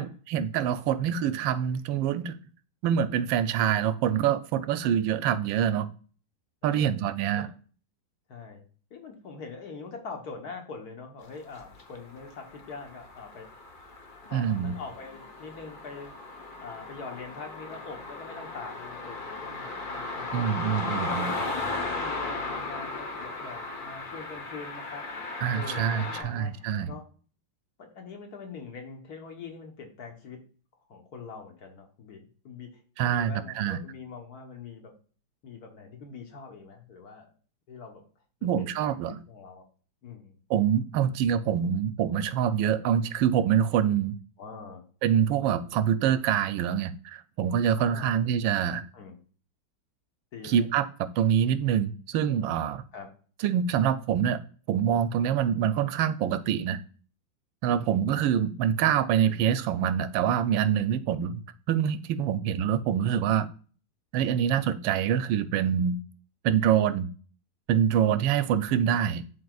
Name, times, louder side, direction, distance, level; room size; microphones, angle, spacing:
voice 1, 0.0-2.4 2.8-5.9 6.6-7.5 14.3-14.8 20.3-21.3 25.4-26.9 33.0-33.8 38.4-39.2 40.5-44.2 45.0-48.8 50.4-52.8 53.4-54.4 54.7-56.8 57.6-61.4 61.7-63.5 64.1-66.0 66.4-67.1 67.7-69.2, right 9 dB, 85° right, 1.3 m, -25 dB
voice 2, 6.6-7.0 7.4-7.5 8.3-8.6 8.9-13.7 14.3-20.5 20.8-25.1 25.5-26.5 26.9-27.0 27.8-30.4 30.9-34.9 35.4-37.3 37.7-38.0 38.4-39.6 40.0-40.4 44.4-44.8 47.8-48.2 48.9-49.2 50.3-50.7 52.9-53.1 57.7-58.0 64.3-64.4 68.0-68.2, left 4 dB, 55° left, 1.5 m, -43 dB
sound 1, 11.6-26.2, left 3 dB, 40° left, 0.7 m, -36 dB
sound 2, 14.2-26.9, left 2 dB, 80° left, 3.5 m, -57 dB
11.0 x 3.9 x 2.3 m
omnidirectional pair, 2.1 m